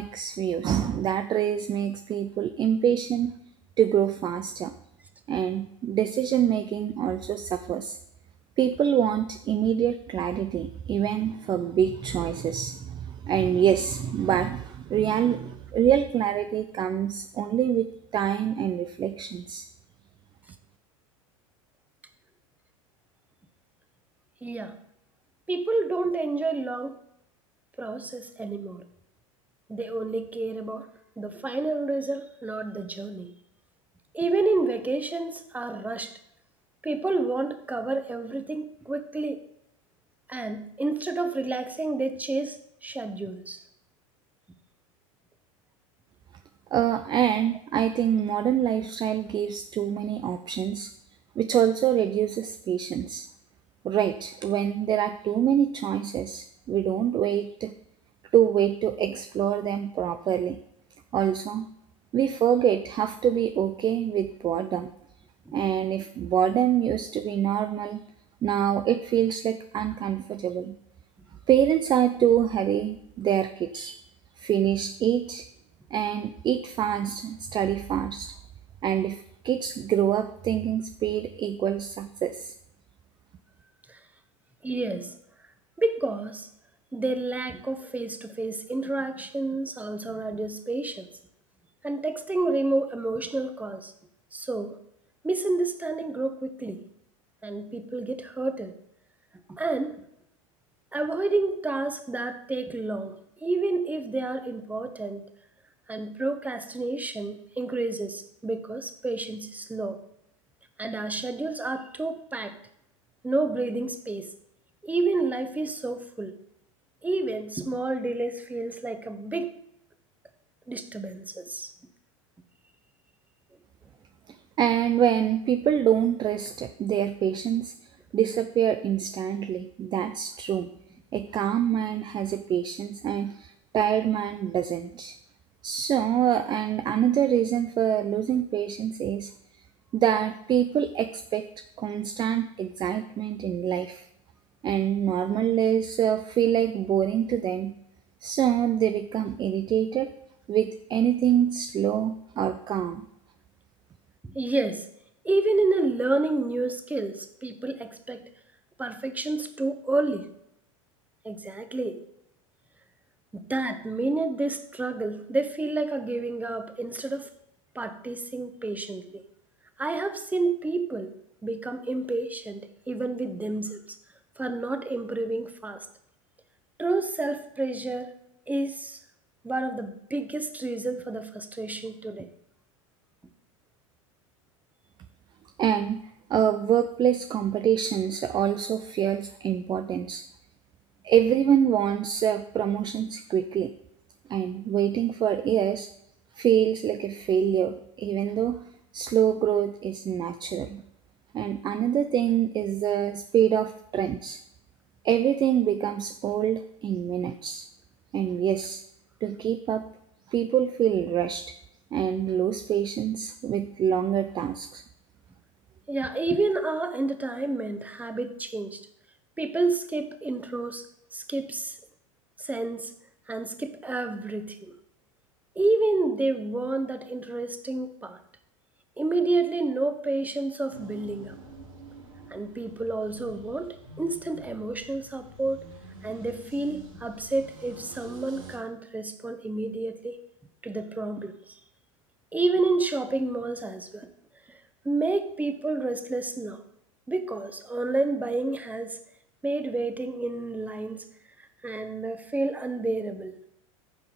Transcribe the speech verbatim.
mixed views. That race makes people impatient to grow faster, and decision making also suffers. People want immediate clarity, even for big choices. And yes, but real, real clarity comes only with time and reflections. Yeah. People don't enjoy long process anymore. They only care about the final result, not the journey. Even in vacations are rushed. People want to cover everything quickly and instead of relaxing they chase schedules. Uh, and I think modern lifestyle gives too many options, which also reduces patience. Right, when there are too many choices, we don't wait to wait to explore them properly. Also, we forget how to be okay with boredom. And if boredom used to be normal, now it feels like uncomfortable. Parents are to hurry their kids. Finish it and eat fast, study fast. And if kids grow up thinking speed equals success. Yes, because their lack of face to face interactions also reduce patience, and texting remove emotional cause. So, misunderstanding grow quickly, and people get hurted. And avoiding tasks that take long, even if they are important, and procrastination increases because patience is slow and our schedules are too packed, no breathing space. Even life is so full. Even small delays feels like a big disturbances. And when people don't rest, their patience disappear instantly. That's true. A calm mind has a patience and tired mind doesn't. So, and another reason for losing patience is that people expect constant excitement in life and normal days uh, feel like boring to them. So they become irritated with anything slow or calm. Yes, even in a learning new skills, people expect perfections too early. Exactly. That minute they struggle, they feel like a giving up instead of practicing patiently. I have seen people become impatient even with themselves for not improving fast. True self pressure is one of the biggest reasons for the frustration today. And uh, workplace competitions also fuels importance. Everyone wants uh, promotions quickly, and waiting for years feels like a failure, even though slow growth is natural. And another thing is the speed of trends. Everything becomes old in minutes. And yes, to keep up, people feel rushed and lose patience with longer tasks. Yeah, even our entertainment habit changed. People skip intros, skips sense, and skip everything. Even they want that interesting part. Immediately, no patience of building up. And people also want instant emotional support and they feel upset if someone can't respond immediately to the problems. Even in shopping malls as well. Make people restless now because online buying has made waiting in lines and feel unbearable.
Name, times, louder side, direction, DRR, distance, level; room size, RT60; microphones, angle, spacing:
voice 1, 0.0-3.3 3.8-4.7 5.3-8.0 8.6-17.9 18.1-19.7 46.7-50.9 51.4-53.3 53.8-57.7 58.3-60.6 61.1-61.7 62.1-64.9 65.5-68.0 68.4-70.8 71.5-74.0 74.4-75.5 75.9-78.3 78.8-82.5 124.6-127.7 128.1-130.7 131.1-135.1 135.6-139.3 139.9-141.4 141.8-144.1 144.6-147.8 148.2-150.1 150.5-153.1 185.6-186.0 186.3-190.2 191.0-193.7 194.3-195.9 196.4-198.7 198.9-200.8 201.3-204.4 205.0-207.7 208.1-208.8 209.2-209.8 210.3-211.5 211.9-214.8, right 9 dB, 25° right, 10 dB, 0.5 m, -25 dB
voice 2, 24.4-24.8 25.5-27.0 27.8-28.8 29.7-30.9 31.2-33.3 34.1-36.2 36.8-39.4 40.3-42.6 42.8-43.6 83.9-84.0 84.6-85.1 85.8-86.5 86.9-91.1 91.8-93.9 94.3-94.8 95.2-96.8 97.4-98.7 99.5-100.0 100.9-105.3 105.9-110.0 110.8-112.6 113.2-114.3 114.8-116.4 117.0-119.5 120.7-121.7 154.2-154.9 155.2-158.2 158.8-160.3 161.2-162.0 163.3-167.3 167.7-169.2 169.8-171.1 171.4-174.0 174.4-175.9 176.8-178.1 178.5-179.0 179.4-182.3 215.9-218.8 219.4-220.9 221.1-221.8 222.4-222.9 223.3-224.8 225.5-228.2 229.0-231.3 232.3-235.6 236.0-240.2 240.6-241.5 242.3-244.1 244.5-244.6 244.8-246.6 247.1-249.0 249.4-251.0 251.6-253.4, right 3 dB, 10° right, 8 dB, 1.0 m, -29 dB
sound 1, 230.7-238.6, right 2 dB, 80° right, 3.4 m, -47 dB
14.5 x 5.6 x 3.9 m, 0.78 s
figure-of-eight pair, 85°, 17 cm